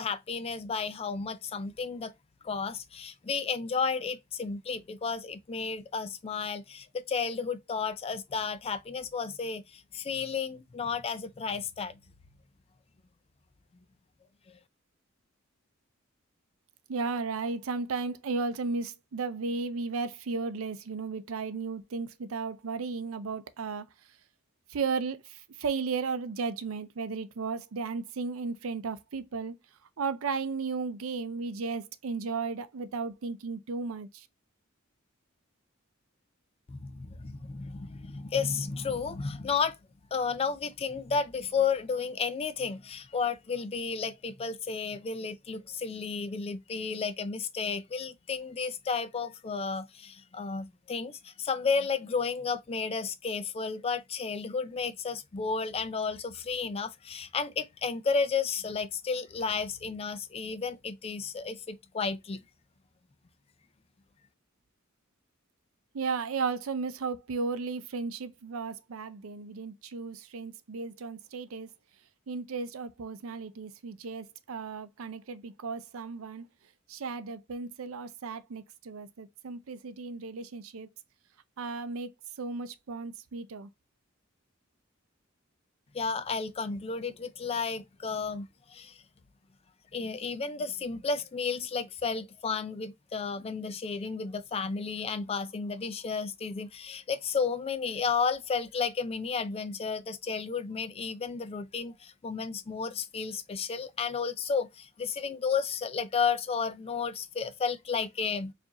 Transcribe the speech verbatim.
happiness by how much something the cost. We enjoyed it simply because it made us smile. The childhood taught us that happiness was a feeling, not as a price tag. Yeah, right. Sometimes I also miss the way we were fearless. You know, we tried new things without worrying about uh, fear, failure, or judgment. Whether it was dancing in front of people or trying new game, we just enjoyed without thinking too much. Is true. Not uh, now we think that before doing anything, what will be like people say, will it look silly, will it be like a mistake, we'll think this type of uh, uh, things. Somewhere like growing up made us careful, but childhood makes us bold and also free enough, and it encourages like still lives in us, even it is if it quietly. Yeah, I also miss how purely friendship was back then. We didn't choose friends based on status, interest, or personalities. We just uh, connected because someone shared a pencil or sat next to us. That simplicity in relationships uh, makes so much bond sweeter. Yeah, I'll conclude it with like um, E- even the simplest meals like felt fun with uh, when the sharing with the family and passing the dishes, teasing, like so many all felt like a mini adventure. The childhood made even the routine moments more feel special, and also receiving those letters or notes fe- felt like a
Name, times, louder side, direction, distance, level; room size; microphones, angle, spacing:
voice 1, 0.0-2.1 2.4-12.0 14.5-14.6 36.7-39.8 40.1-62.4 85.9-89.0 89.9-108.5, left 5 dB, 30° left, 0.4 m, -32 dB
voice 2, 16.9-23.8 24.7-29.5 30.0-34.3 65.9-71.7 72.3-76.5 76.9-80.9 81.6-82.1 82.4-83.7, right 4 dB, 80° right, 0.5 m, -34 dB
4.6 x 2.5 x 2.9 m
head